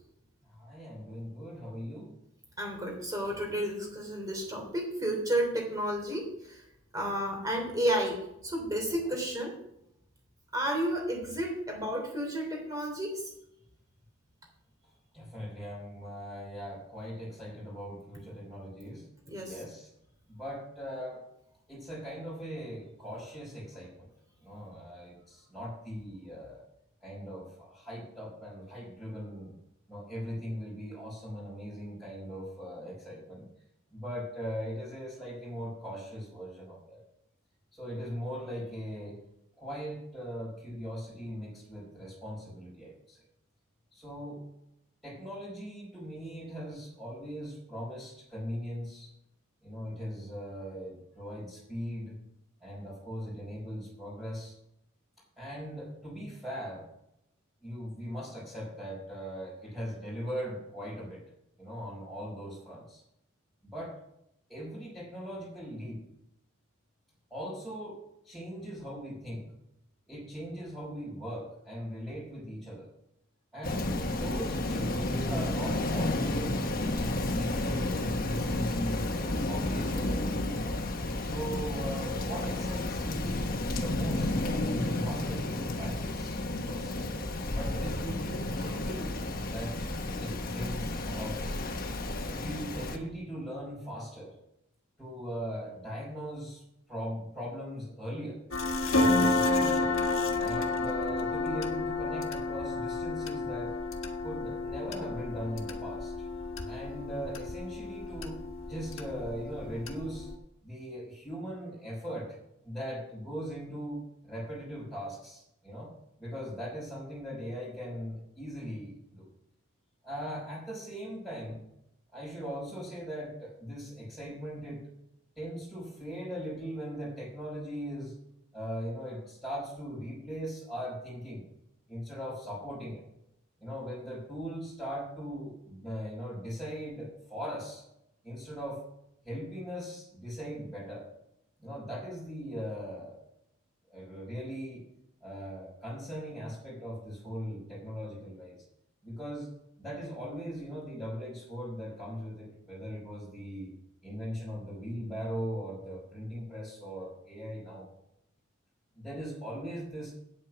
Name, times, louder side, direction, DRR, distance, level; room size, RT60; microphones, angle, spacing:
voice 1, 0.5-2.1 8.9-9.2 15.1-19.1 19.4-19.9 20.3-21.3 21.7-24.1 24.4-26.6 27.0-29.5 29.9-33.4 33.9-37.0 37.7-39.2 39.6-43.2 43.9-44.4 45.0-49.1 49.6-52.2 52.6-54.5 55.4-56.9 57.6-61.2 61.6-63.0 63.6-64.0 64.5-66.0 67.3-69.5 70.1-72.9 73.5-76.7 77.3-79.1 79.5-80.5 81.2-84.3 84.7-86.4 86.7-87.1 87.5-89.8 90.2-91.6 92.3-94.3 95.0-96.6 96.9-98.7 99.0-99.9 100.4-103.8 104.2-106.1 106.7-110.3 110.6-112.4 112.6-115.9 116.2-119.3 120.0-121.6 122.1-124.9 125.3-128.1 128.5-131.4 131.9-133.0 133.6-137.8 138.2-138.8 139.2-141.1 141.6-143.2 143.9-144.8 145.2-148.6 149.0-149.5 149.8-153.7 154.0-157.9 158.9-160.1, equal, ahead, -11 dB, 4.7 m, -40 dB
voice 2, 2.6-6.6 6.9-8.2 8.4-9.5 10.5-13.3 19.2-19.6, right 1 dB, 15° right, 1 dB, 3.2 m, -32 dB
Rain, 73.6-93.0, left 2 dB, 45° left, 1.2 m, -32 dB
sound 1, 98.5-110.3, left 2 dB, 75° left, 1.5 m, -31 dB
9.1 x 8.3 x 6.0 m, 0.80 s
head